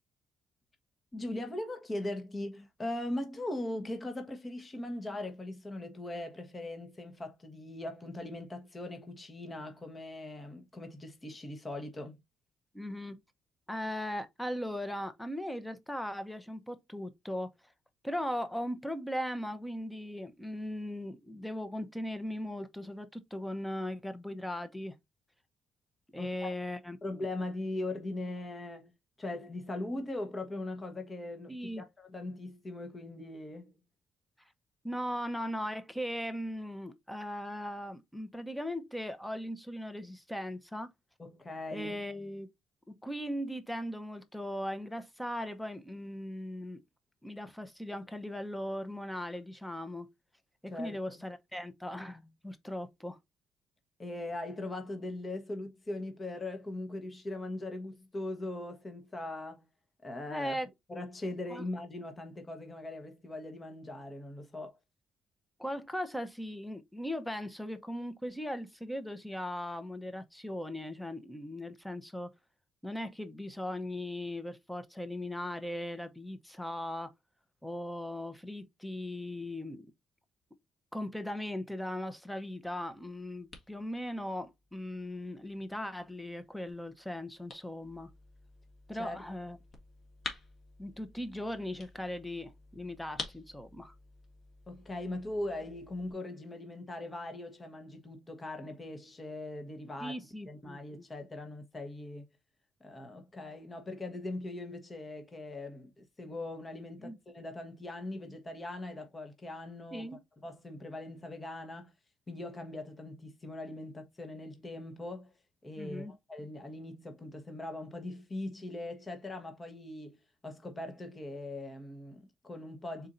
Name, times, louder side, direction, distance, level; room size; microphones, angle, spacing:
voice 1, 1.1-12.2 26.2-26.5 27.0-33.8 41.2-42.0 50.7-51.2 54.0-59.7 60.0-60.6 60.9-64.8 89.0-89.2 94.7-100.2 100.5-102.3 102.8-111.9 112.3-115.3 115.6-120.2 120.4-123.1, left 2 dB, 25° left, 1.1 m, -40 dB
voice 2, 12.7-13.2 13.7-17.5 18.0-25.0 26.1-27.2 31.5-31.9 34.8-40.9 41.7-42.5 42.9-46.8 47.2-50.1 50.6-53.2 60.3-60.7 61.5-61.6 65.6-72.3 72.8-77.1 77.6-79.8 80.9-88.1 88.9-89.6 90.8-93.9 100.0-101.0 107.0-107.2 109.9-110.2 115.8-116.1, left 1 dB, 5° left, 0.8 m, -38 dB
Punching-Hits, 82.6-96.1, left 3 dB, 45° left, 1.5 m, -50 dB
4.3 x 2.7 x 3.8 m
cardioid pair, 90°, 0 cm